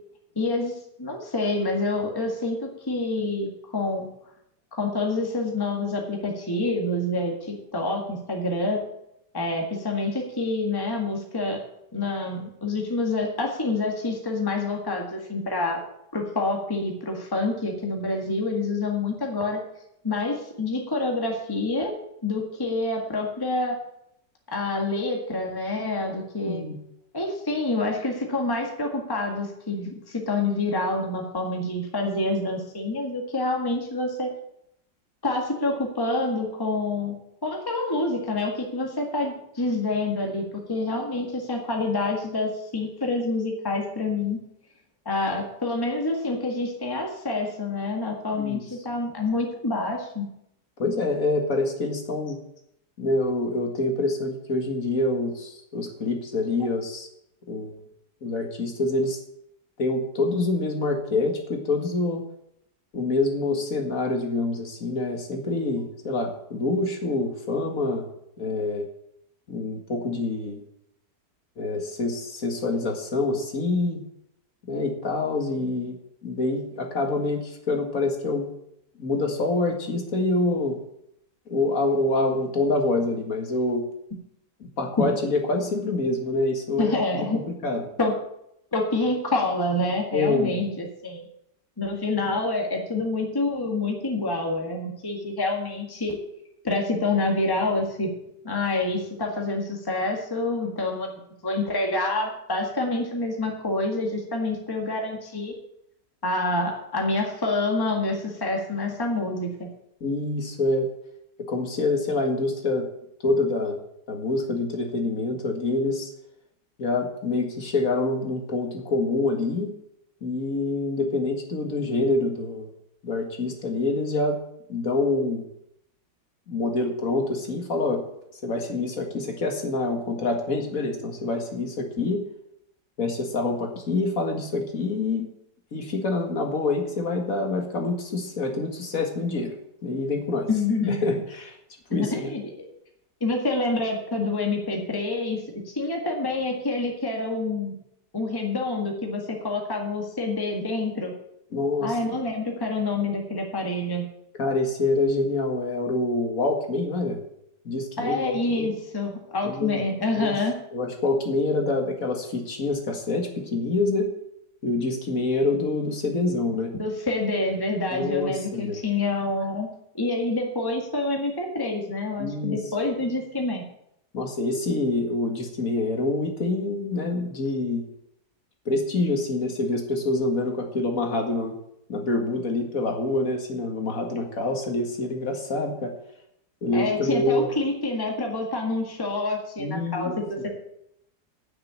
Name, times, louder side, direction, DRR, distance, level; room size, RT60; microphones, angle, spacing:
voice 1, 0.4-4.1 4.7-8.8 9.3-11.6 11.9-15.8 16.1-19.6 20.0-21.9 22.2-23.8 24.5-26.7 27.1-34.3 35.2-37.2 37.4-44.4 45.1-50.2 85.0-85.1 86.8-87.4 88.0-88.1 88.7-91.3 91.8-96.2 96.6-98.1 98.4-105.5 106.2-109.7 140.5-141.2 141.9-142.4 143.2-147.8 148.1-151.1 151.8-154.1 158.0-160.5 166.8-169.7 169.9-173.6 186.7-190.5, left 2 dB, 15° left, 1 dB, 1.7 m, -27 dB
voice 2, 26.5-26.8 48.4-48.6 50.8-52.4 53.0-57.1 57.5-57.8 58.2-59.2 59.8-62.2 62.9-68.1 68.4-68.9 69.5-70.6 71.6-74.0 74.7-76.0 76.2-78.5 79.0-80.8 81.5-83.9 84.6-87.8 90.1-90.6 110.0-110.9 111.5-112.9 113.2-113.8 114.1-116.1 116.8-119.7 120.2-122.7 123.0-124.4 124.7-125.4 126.5-128.0 128.4-132.2 133.0-135.3 135.7-139.5 139.8-140.5 140.8-141.6 141.9-142.3 151.5-151.9 154.4-157.2 157.7-158.7 159.4-159.8 160.1-160.4 160.7-164.1 164.6-166.7 167.9-168.8 172.2-172.6 174.1-177.9 178.7-181.5 181.9-185.9 186.6-187.5 189.6-190.2, left 2 dB, 50° left, 3 dB, 2.2 m, -26 dB
9.5 x 6.8 x 8.7 m, 0.77 s
omnidirectional pair, 1.9 m